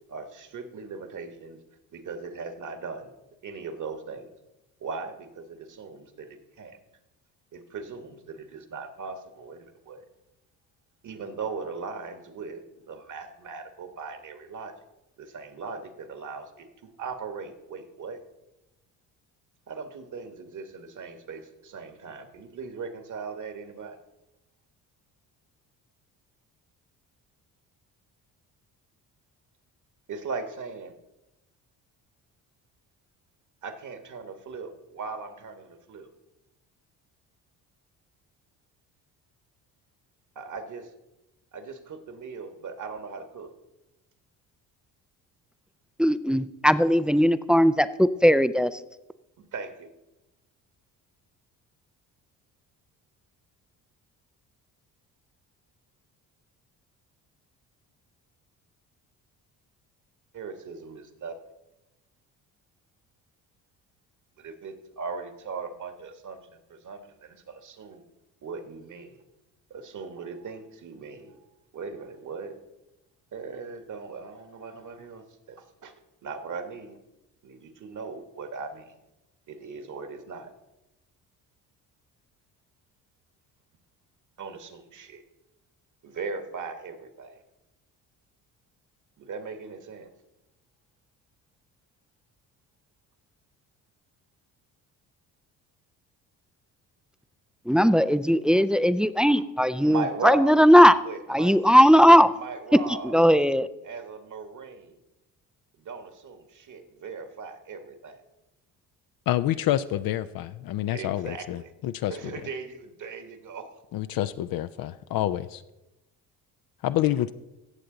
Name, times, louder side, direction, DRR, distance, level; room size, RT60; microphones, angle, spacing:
voice 1, 0.1-1.6 1.9-3.1 3.4-4.3 4.8-6.8 7.5-10.0 11.0-14.7 15.2-18.2 19.7-24.0 30.1-30.9 33.6-36.1 40.3-40.9 41.5-43.5 49.4-49.9 60.3-61.4 64.4-68.0 68.4-69.2 69.7-71.4 71.7-72.6 73.3-75.9 76.2-77.0 77.4-78.9 79.5-80.5 84.4-85.2 86.0-87.4 89.2-90.1 99.3-99.4 99.8-100.6 101.0-101.5 102.3-103.2 103.8-105.0 105.8-108.2 110.9-111.7 112.1-113.7, right 4 dB, 50° right, 8 dB, 1.5 m, -38 dB
voice 2, 46.0-48.7 97.7-101.0 101.3-102.3 103.1-103.7, equal, ahead, 14 dB, 0.4 m, -18 dB
voice 3, 109.3-112.2 113.9-115.6 116.8-117.3, left 13 dB, 60° left, 12 dB, 0.5 m, -27 dB
16.5 x 6.8 x 3.9 m, 0.96 s
supercardioid pair, 70°, 39 cm